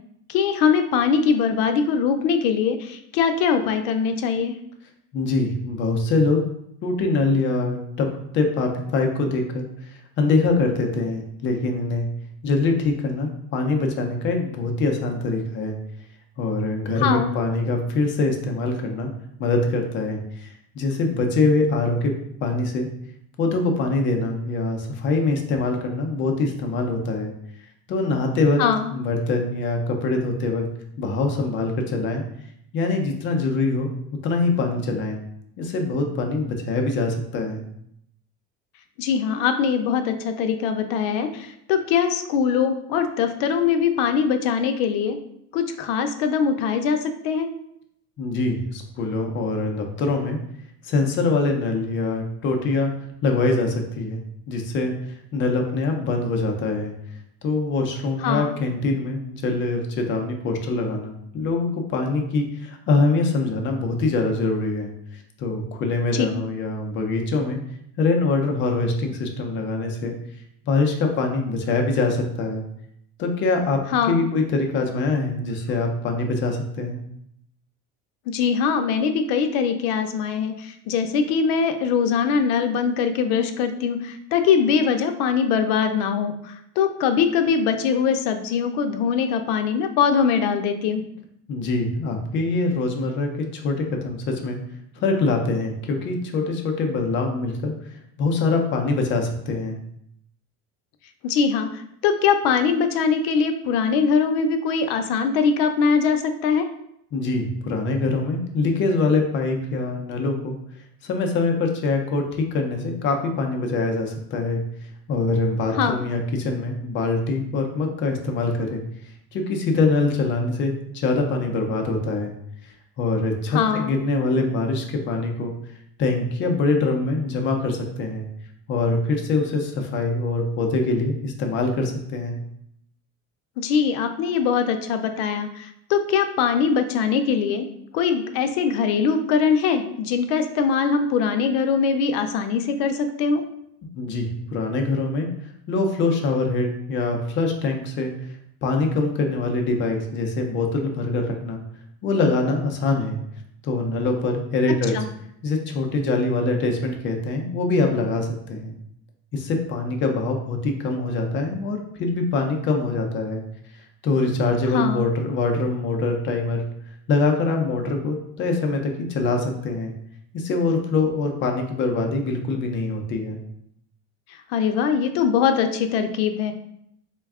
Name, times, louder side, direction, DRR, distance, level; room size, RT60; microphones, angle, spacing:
voice 1, 0.3-4.5 17.0-17.4 28.6-28.9 39.0-45.2 45.5-47.5 58.2-58.6 66.1-66.3 73.9-74.3 78.3-91.0 101.2-106.7 115.7-116.0 123.5-124.0 133.6-137.7 137.9-143.4 154.9-155.1 164.7-165.1 174.5-176.5, left 6 dB, 90° left, 7 dB, 0.5 m, -22 dB
voice 2, 5.1-6.4 6.8-8.1 8.3-9.7 10.2-12.1 12.4-15.7 16.4-19.1 19.4-20.5 20.7-22.1 22.4-22.9 23.4-27.3 27.9-28.6 28.9-30.7 31.0-32.2 32.7-33.9 34.2-35.2 35.6-37.6 48.2-50.4 50.8-52.9 53.2-54.2 54.5-54.9 55.3-56.9 57.4-67.6 68.0-70.1 70.7-72.6 73.2-73.8 74.0-77.0 91.5-94.6 95.0-99.8 107.1-110.6 111.0-114.6 115.1-118.8 119.3-122.3 122.7-125.5 126.0-128.3 128.7-132.4 143.9-145.3 145.7-148.1 148.6-151.6 152.0-153.2 153.6-155.0 155.4-158.7 159.3-163.4 164.0-166.6 167.1-169.9 170.3-173.4, left 3 dB, 40° left, 3 dB, 0.5 m, -24 dB
3.4 x 2.2 x 3.5 m, 0.74 s
cardioid pair, 160°, 32 cm